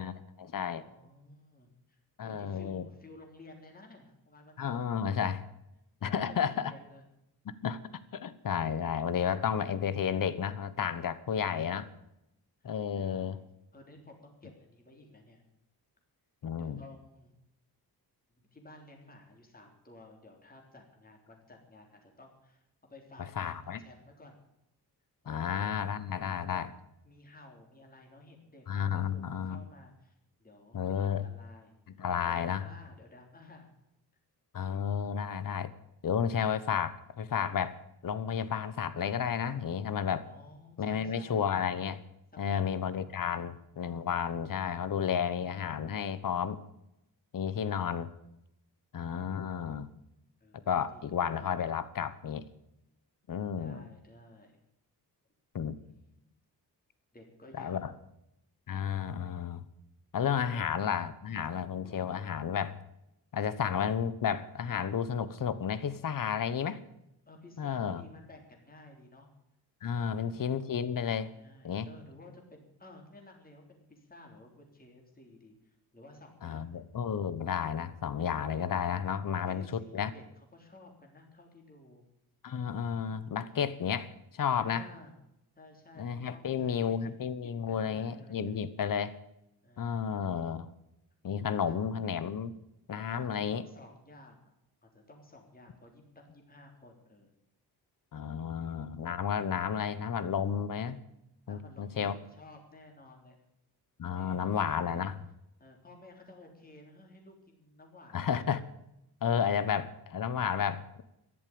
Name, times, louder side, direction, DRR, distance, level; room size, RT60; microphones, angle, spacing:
voice 1, 0.0-0.8 2.2-2.8 4.6-5.4 6.0-6.7 7.5-7.8 8.1-11.9 12.6-13.4 16.4-16.8 23.4-23.8 25.3-26.7 28.7-29.6 30.7-31.2 32.0-32.6 34.5-35.7 36.0-40.3 40.8-42.0 42.4-46.6 47.3-48.1 48.9-49.9 50.5-52.5 53.3-53.8 55.5-55.8 57.5-57.9 58.7-59.6 60.1-62.8 63.3-66.8 67.6-68.0 69.8-71.3 71.6-71.9 76.4-80.1 82.4-84.9 86.0-89.1 89.8-90.7 91.2-92.5 92.9-93.6 98.1-101.0 101.5-102.1 104.0-105.1 108.1-108.6 109.2-111.0, left 8 dB, 60° left, 15 dB, 1.2 m, -32 dB
voice 2, 0.8-5.3 6.0-7.0 12.9-13.5 13.7-15.4 16.5-17.3 18.4-24.4 25.2-26.7 27.0-31.7 32.2-33.7 36.2-36.7 40.3-41.5 42.3-43.5 50.4-51.7 53.6-54.5 55.6-55.9 57.1-57.8 60.2-60.6 67.3-69.3 70.0-70.3 71.1-76.8 79.3-82.0 84.6-85.1 85.6-87.1 87.4-88.5 89.6-90.2 91.6-91.8 93.2-94.5 94.8-97.3 101.5-103.4 104.1-105.1 105.6-108.3, left 2 dB, 25° left, 1 dB, 3.5 m, -54 dB
13.5 x 11.0 x 8.7 m, 0.84 s
wide cardioid pair, 140°, 38 cm